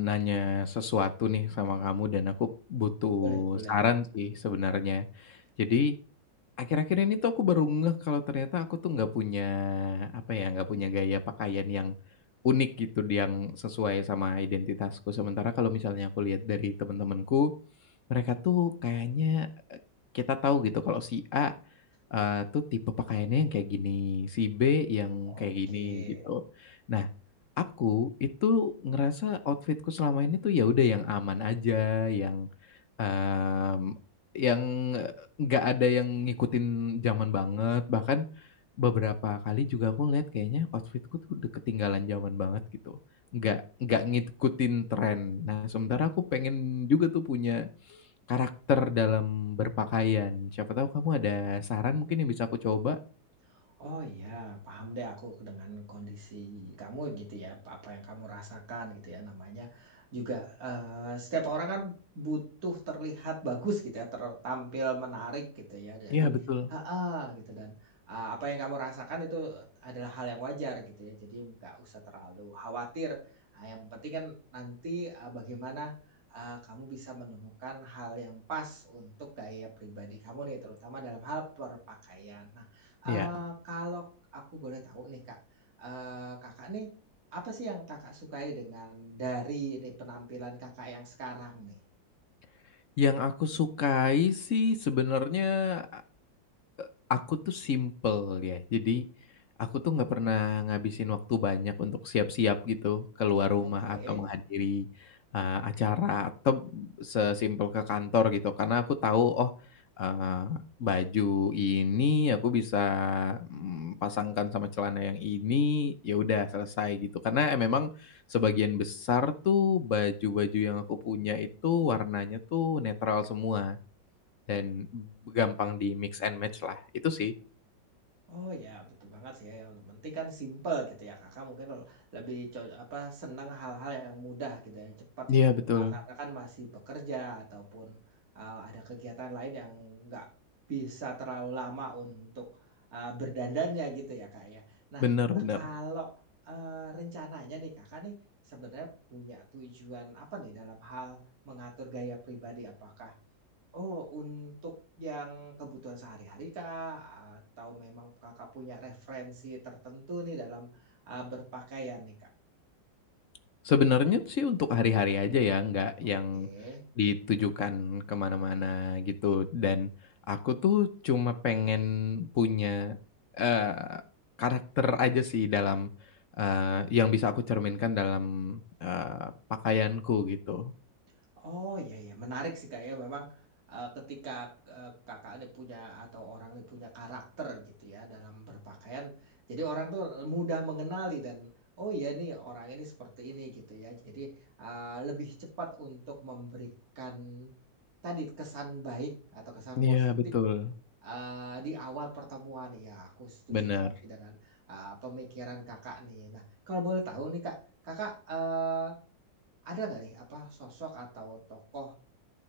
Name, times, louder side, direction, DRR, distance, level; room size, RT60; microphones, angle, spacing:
voice 1, 0.0-6.0 6.6-11.9 12.4-17.5 18.1-19.8 20.1-21.5 22.1-22.8 23.1-27.1 27.6-34.0 34.3-38.2 38.8-40.8 41.3-42.6 43.3-48.0 48.3-53.0 66.1-66.7 83.1-83.3 93.0-96.0 96.8-99.1 99.6-109.5 110.0-123.8 124.5-127.3 135.3-136.0 145.0-145.6 163.6-166.5 167.0-169.9 170.3-173.0 173.3-174.0 174.4-175.9 176.4-179.3 179.6-180.7 199.8-200.7 203.5-203.9, left 6 dB, 60° left, 11 dB, 0.8 m, -28 dB
voice 2, 3.2-3.9 25.3-26.3 53.5-66.3 66.7-73.2 73.5-75.9 76.3-85.4 85.8-86.9 87.3-91.8 103.8-104.2 128.3-135.3 135.7-138.0 138.3-140.3 140.7-142.5 142.9-145.1 145.3-146.2 146.4-151.2 151.5-153.1 153.7-162.3 166.3-166.8 181.4-183.4 183.7-197.6 198.0-200.0 201.0-207.6 207.8-209.0 209.6-211.9, right 2 dB, 50° right, -1 dB, 2.4 m, -39 dB
11.0 x 9.1 x 3.2 m, 0.39 s
omnidirectional pair, 2.0 m